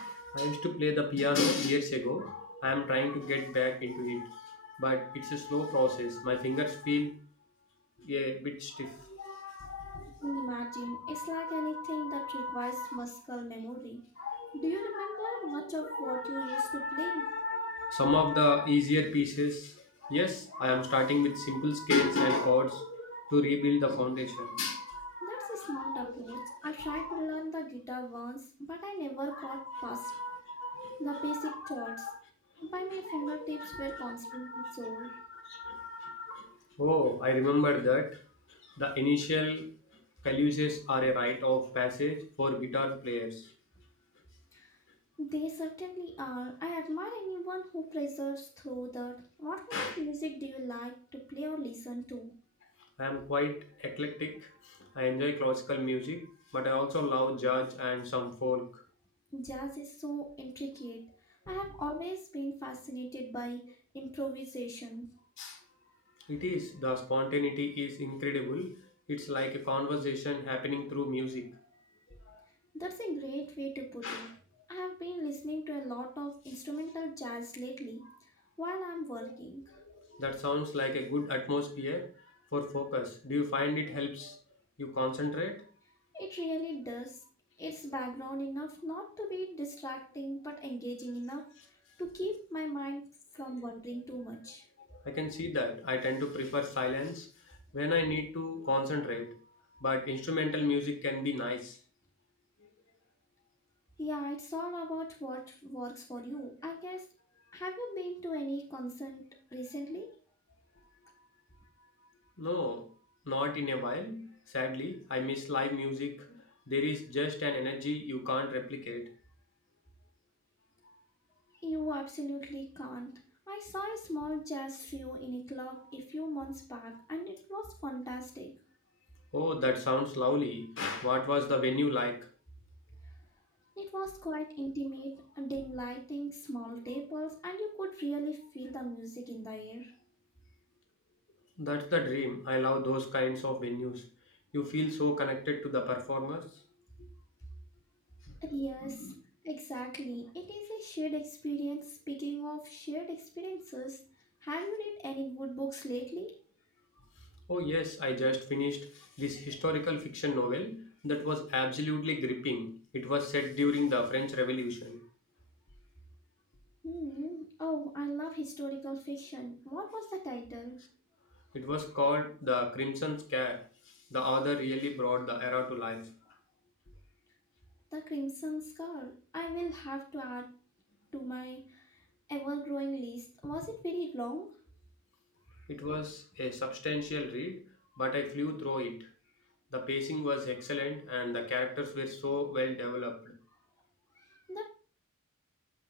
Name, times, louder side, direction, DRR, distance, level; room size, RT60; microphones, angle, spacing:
voice 1, 0.0-7.1 8.0-13.0 14.2-19.8 20.0-27.2 29.3-32.1 32.6-38.2 38.7-39.7 40.2-43.5 49.7-50.0 53.0-58.8 65.4-65.6 66.3-68.7 69.1-71.5 72.2-72.4 74.0-74.3 79.2-79.3 79.7-82.1 82.5-84.4 84.8-85.6 95.0-97.3 97.7-99.3 99.8-101.8 102.6-102.7 112.4-112.9 113.2-116.3 116.7-119.0 120.8-120.9 129.3-132.2 141.6-144.0 144.5-146.5 149.0-149.1 157.5-165.0 171.5-173.6 174.1-176.1 185.7-187.6 188.0-189.1 189.7-193.3, left 2 dB, 60° left, 5 dB, 1.7 m, -32 dB
voice 2, 5.7-6.0 10.2-14.0 14.5-17.3 25.2-30.1 31.0-32.1 32.6-35.2 41.6-41.8 44.5-44.7 45.2-52.3 59.3-61.0 61.5-65.1 72.7-74.3 74.7-78.0 78.6-79.6 86.1-87.2 87.6-91.5 92.0-93.1 93.3-94.6 104.0-107.1 107.5-110.1 121.6-123.2 123.5-128.5 133.8-139.9 148.4-149.1 149.4-154.0 154.4-156.3 166.8-170.8 177.9-180.5 181.1-181.8 182.3-184.5 194.1-194.6, equal, 15° left, -1 dB, 1.5 m, -39 dB
14.0 x 5.8 x 2.5 m, 0.38 s
head